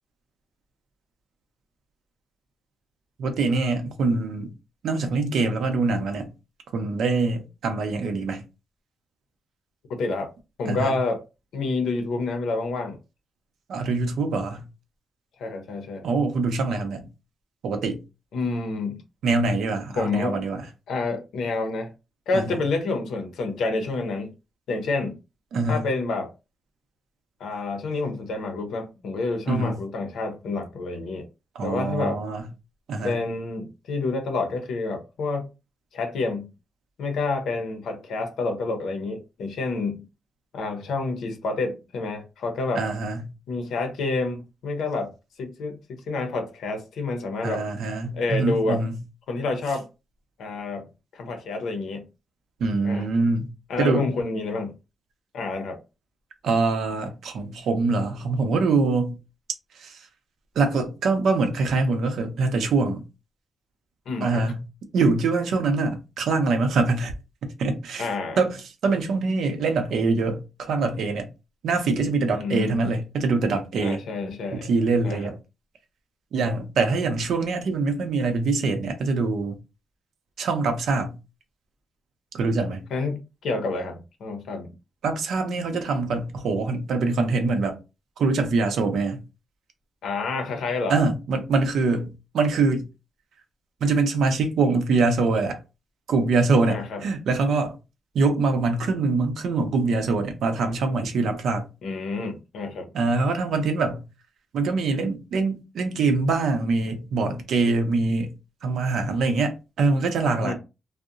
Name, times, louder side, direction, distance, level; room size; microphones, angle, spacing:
voice 1, 3.2-4.5 4.8-6.3 6.7-8.4 10.7-11.0 13.7-14.7 16.0-17.1 17.6-18.0 19.2-20.6 22.3-22.6 25.5-25.9 29.5-29.8 31.5-32.5 32.9-33.2 42.7-43.2 47.4-49.0 52.6-53.5 53.8-54.1 56.4-59.2 59.8-60.0 60.6-63.0 64.2-64.6 64.9-67.1 67.4-68.1 68.4-68.6 68.8-71.3 71.6-74.0 74.5-75.4 76.3-79.6 80.4-81.2 82.3-82.8 85.0-87.8 88.2-89.2 90.9-92.9 93.8-95.6 96.1-97.8 98.1-101.6 102.9-104.0 104.5-108.3 108.6-110.5, right 3 dB, 80° right, 0.6 m, -24 dB
voice 2, 9.9-10.3 10.6-11.2 11.5-13.0 15.4-16.0 18.3-19.0 19.9-20.4 20.9-21.9 22.3-24.3 24.7-25.2 25.7-26.3 27.4-31.2 31.6-32.2 33.0-35.5 35.9-36.5 37.0-40.1 40.5-42.8 43.5-45.1 45.4-47.6 48.1-48.8 49.3-49.9 50.4-50.9 51.1-52.1 52.8-53.1 53.7-54.8 55.3-55.8 64.1-64.4 68.0-68.4 72.4-72.8 73.8-74.7 75.0-75.2 82.9-84.7 90.0-91.0 96.7-97.0 101.8-102.9 110.4-110.5, left 3 dB, 85° left, 0.6 m, -28 dB
2.7 x 2.0 x 2.4 m
wide cardioid pair, 150°, 0 cm